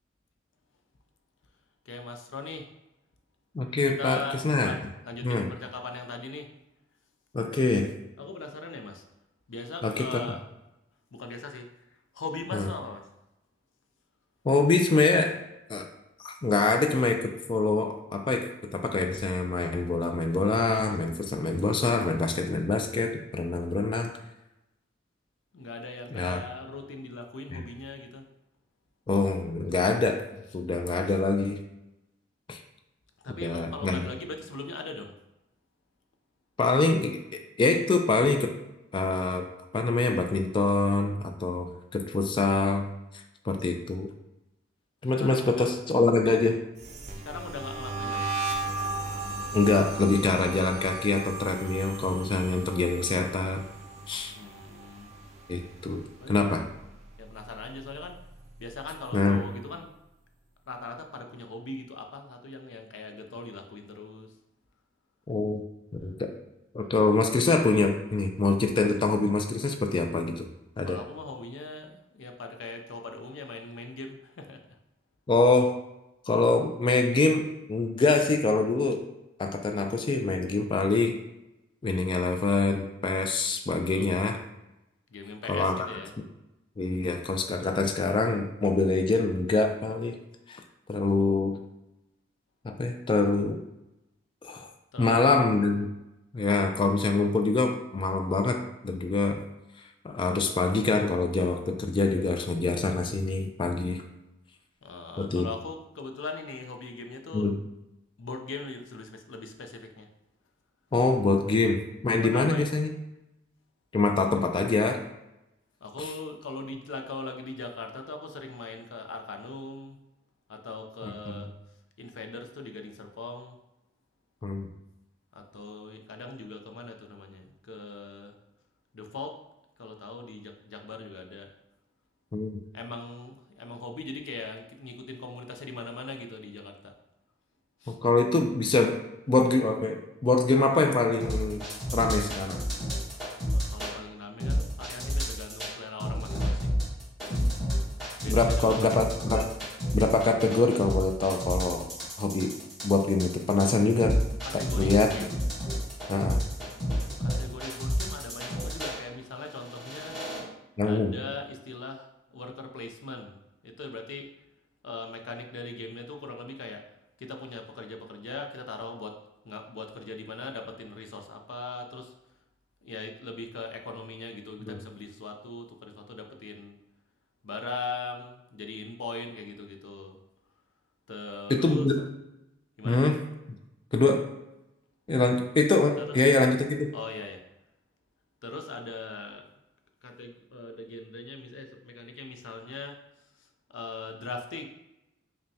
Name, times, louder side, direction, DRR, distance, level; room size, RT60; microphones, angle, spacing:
voice 1, 1.9-2.7 3.8-6.5 8.2-9.0 9.5-10.4 11.1-11.7 12.1-13.1 25.5-28.3 31.1-31.2 33.2-35.1 45.1-45.7 47.2-48.3 54.3-55.1 56.2-56.4 57.2-58.2 58.6-59.9 60.7-64.3 70.8-74.6 83.9-84.2 85.1-86.1 94.9-95.2 104.8-107.5 108.2-110.1 112.2-112.7 115.8-120.0 120.5-121.5 122.0-123.6 125.3-128.3 128.9-129.4 129.8-131.5 132.7-136.9 137.8-138.0 143.5-146.8 148.2-148.9 154.4-155.3 157.2-160.2 160.8-164.3 164.8-166.8 167.2-169.2 169.4-172.1 172.8-176.8 177.4-180.2 181.1-181.9 182.8-183.0 186.0-186.2 186.9-187.4 188.4-189.5 190.0-193.0 193.7-194.6, left 3 dB, 85° left, 5 dB, 0.5 m, -40 dB
voice 2, 3.5-4.7 5.2-5.5 7.3-7.9 9.8-10.2 12.5-12.7 14.4-15.3 15.7-15.9 16.2-17.2 17.5-24.1 26.1-26.4 27.5-27.6 29.1-30.2 30.5-31.6 32.5-32.6 33.4-34.1 36.6-37.2 37.6-38.5 38.9-39.4 39.7-42.9 43.5-44.1 45.0-46.6 49.5-53.6 54.1-54.3 55.5-56.6 59.1-59.4 65.3-65.6 66.0-66.3 66.7-70.5 70.8-71.0 75.3-75.7 76.3-79.0 79.4-81.2 81.8-84.4 85.5-85.9 86.8-90.2 90.5-90.6 90.9-91.6 92.6-93.6 94.4-94.7 95.0-95.9 96.3-99.3 100.0-104.0 105.2-105.5 107.3-107.6 110.9-112.9 113.9-115.0 121.3-121.4 124.4-124.7 132.3-132.6 137.9-139.0 139.3-141.6 141.9-142.6 148.3-149.5 149.9-151.9 152.2-152.5 152.8-154.2 154.5-155.1 156.1-156.4 160.8-161.1 174.7-174.8 181.5-181.9 182.8-183.2 183.9-184.2 185.1-186.9, left 3 dB, 25° left, 5 dB, 0.3 m, -25 dB
sound 1, 46.8-56.0 56.2-56.7 57.0-58.6, right 2 dB, 35° right, 0.4 m, -36 dB
sound 2, 141.2-143.9 144.4-145.7 146.0-159.0 159.6-160.4, equal, ahead, 1.1 m, -30 dB
5.2 x 2.1 x 2.7 m, 0.90 s
head